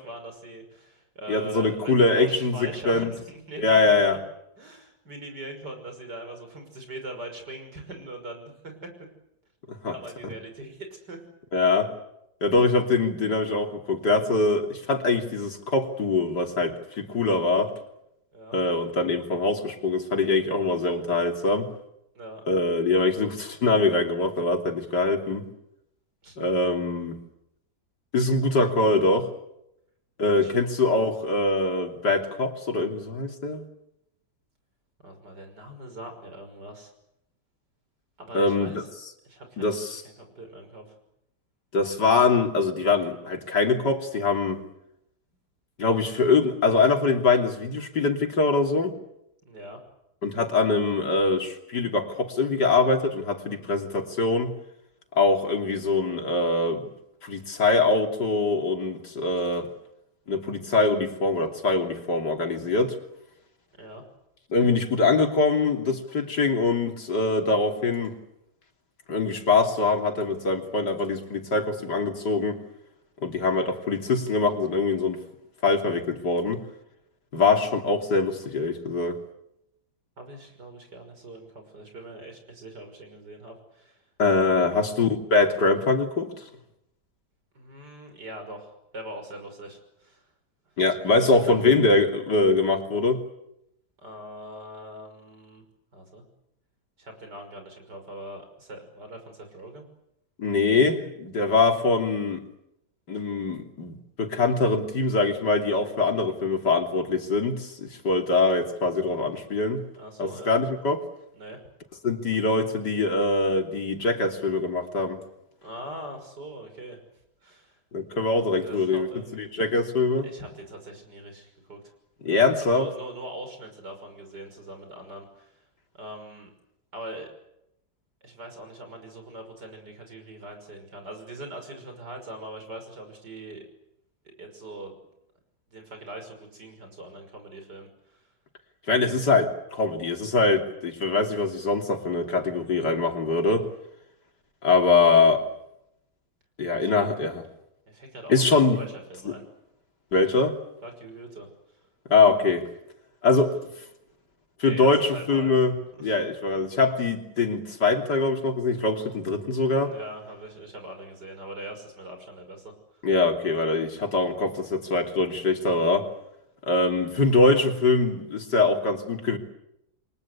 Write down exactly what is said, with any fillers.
waren, dass sie Die hatten so äh, eine coole Action-Sequenz. Ja, ja, ja. minimieren konnten, dass sie da einfach so fünfzig Meter weit springen können und dann kam halt die Realität. Ja. Ja, doch, ich hab den, den habe ich auch geguckt. Der hatte, ich fand eigentlich dieses Cop-Duo, was halt viel cooler war, Ja, äh, und dann eben vom Haus gesprungen ist, fand ich eigentlich auch immer sehr unterhaltsam. ja. Äh, die haben eigentlich so gute Dynamik reingemacht, aber hat halt nicht gehalten. Ähm, ist ein guter Call, doch. Äh, kennst du auch äh, Bad Cops oder irgendwie so heißt der? Warte mal, der Name sagt mir irgendwas. Aber ich Ähm, weiß, das, ich habe kein, das, kein Kopf- Bild mehr im Kopf. das waren, also die waren halt keine Cops, die haben, glaube ich, für irgend, also einer von den beiden ist Videospielentwickler oder so Ja, und hat an einem äh, Spiel über Cops irgendwie gearbeitet und hat für die Präsentation auch irgendwie so ein äh, Polizeiauto und äh, eine Polizeiuniform oder zwei Uniformen organisiert. ja, Irgendwie nicht gut angekommen, das Pitching, und äh, daraufhin irgendwie Spaß zu haben, hat er mit seinem Freund einfach dieses Polizeikostüm angezogen und die haben halt auch Polizisten gemacht und sind irgendwie in so einen Fall verwickelt worden. War schon auch sehr lustig, ehrlich gesagt. habe ich, glaube ich, gar nicht so im Kopf. Ich bin mir echt nicht sicher, ob ich den gesehen habe. Äh, hast du Bad Grandpa geguckt? Hm, ja, doch, der war auch sehr lustig. Ja, weißt du auch, von wem der äh, gemacht wurde? Ähm, also, ich habe den Namen gar nicht im Kopf, aber Seth, war der von Seth Rogen? Nee, der war von einem bekannteren Team, sage ich mal, die auch für andere Filme verantwortlich sind. Ich wollte da jetzt quasi drauf anspielen. Ach Hast du so, es gar ja. nicht im Kopf? Nee. Das sind die Leute, die äh, die Jackass-Filme gemacht haben. Ah, so, okay. Da können wir auch direkt drüber reden. Wie findest du die Jackass-Filme? Ich habe den tatsächlich nie richtig geguckt. Ich habe Ernsthaft? nur, nur, nur Ausschnitte davon gesehen, zusammen mit anderen. Ähm, aber ich weiß auch nicht, ob man die so hundert Prozent in die Kategorie reinzählen kann. Also die sind natürlich unterhaltsam, aber ich weiß nicht, ob ich die jetzt so den Vergleich so gut ziehen kann zu anderen Comedy-Filmen. Ich meine, es ist halt Comedy. Es ist halt, ich weiß nicht, was ich sonst noch für eine Kategorie reinmachen würde. Aber ja, Mir innerhalb, ja. fällt gerade auch Ist noch ein schon. deutscher Film ein. Welcher? Frag die Goethe. Ah, okay. Also für Okay, jetzt deutsche zwei Fragen. Filme, ja, ich weiß, ich habe die den zweiten Teil, glaube ich, noch gesehen. Ich glaube, es wird einen dritten sogar. Ja, hab ich, ich habe alle gesehen, aber der erste ist mit Abstand der beste. Ja, okay, weil ich hatte auch im Kopf, dass der zweite deutlich schlechter war. Ähm, für einen deutschen Film ist der auch ganz gut gewesen.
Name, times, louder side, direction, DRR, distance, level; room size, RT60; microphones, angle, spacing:
voice 1, 0.0-4.2 4.6-8.9 9.9-11.2 18.3-18.6 22.1-22.4 26.2-26.4 30.3-30.5 35.0-36.9 38.2-38.9 39.2-40.9 49.5-49.8 63.7-64.0 80.2-84.0 84.4-84.9 87.5-90.3 91.1-91.6 94.0-95.6 95.9-96.3 97.0-99.8 109.9-110.5 111.3-111.6 115.6-117.0 117.4-117.8 118.5-119.5 120.2-121.8 122.3-125.6 125.9-126.5 126.9-127.3 128.2-133.6 134.4-135.0 135.7-138.3 146.7-147.0 147.9-148.5 148.7-149.4 150.8-151.5 153.5-153.7 154.6-155.6 156.0-156.2 156.5-156.6 159.8-162.7, right 1 dB, 85° right, 6 dB, 6.6 m, -41 dB
voice 2, 1.3-3.1 3.6-4.2 9.8-9.9 11.5-11.9 12.4-17.7 18.5-21.7 22.5-25.5 26.4-27.2 28.1-29.3 30.2-33.6 38.3-38.8 39.6-40.0 41.7-44.6 45.8-48.9 50.2-54.5 55.1-56.9 57.2-59.7 60.3-63.0 64.5-68.2 69.1-72.6 73.2-75.2 75.6-76.6 77.3-79.2 84.2-86.3 90.8-93.2 100.4-102.5 103.1-109.8 110.2-111.0 112.0-115.2 117.9-119.1 119.3-120.3 122.2-122.9 138.9-143.7 144.6-145.4 146.6-147.5 148.3-148.8 149.3-149.4 150.1-150.6 152.1-152.7 153.2-153.5 154.6-155.7 156.0-159.9 163.0-166.1 166.7-169.4, left 3 dB, 85° left, 4 dB, 3.7 m, -23 dB
29.5 x 23.5 x 8.4 m, 0.82 s
omnidirectional pair, 1.8 m